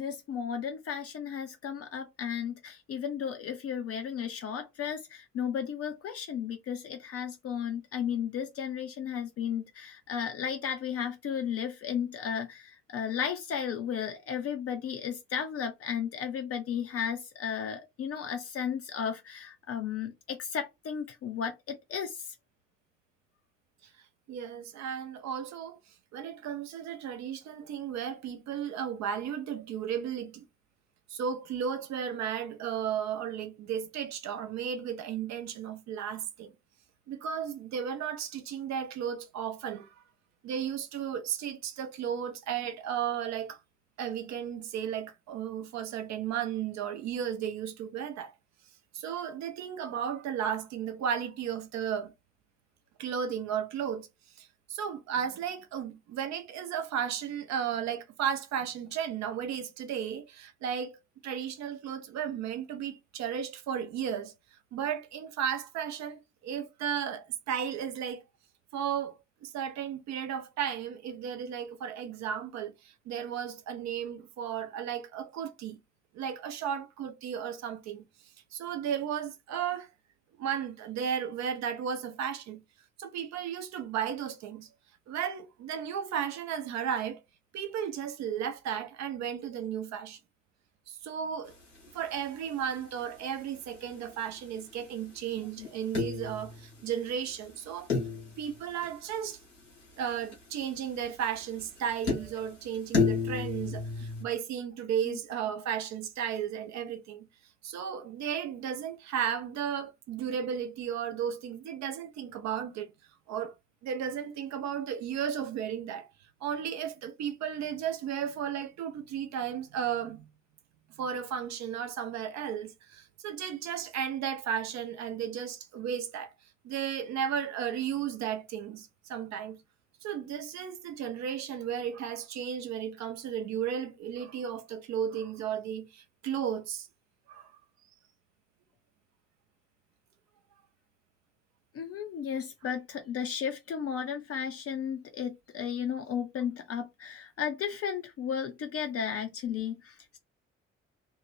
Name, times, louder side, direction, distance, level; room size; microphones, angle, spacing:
voice 1, 0.0-22.4 95.6-95.7 105.1-105.2 141.7-150.2, left 8 dB, 40° left, 0.5 m, -34 dB
voice 2, 24.3-25.8 26.1-30.4 31.1-36.5 37.1-39.9 40.4-43.6 44.0-48.3 48.9-52.1 53.0-54.1 54.4-61.0 61.2-64.3 64.7-68.2 68.7-75.8 76.1-78.0 78.5-79.9 80.4-82.6 83.0-84.7 85.1-87.2 87.5-90.2 90.9-91.5 91.9-97.9 98.4-99.4 100.0-107.3 107.6-112.9 113.3-113.5 113.8-116.1 116.4-120.3 121.0-126.3 126.6-129.6 130.0-136.9 137.3-137.5, right 8 dB, 50° right, 0.7 m, -34 dB
sound 1, 91.4-104.2, left 5 dB, 90° left, 0.9 m, -36 dB
2.6 x 2.1 x 3.2 m
figure-of-eight pair, 45°, 36 cm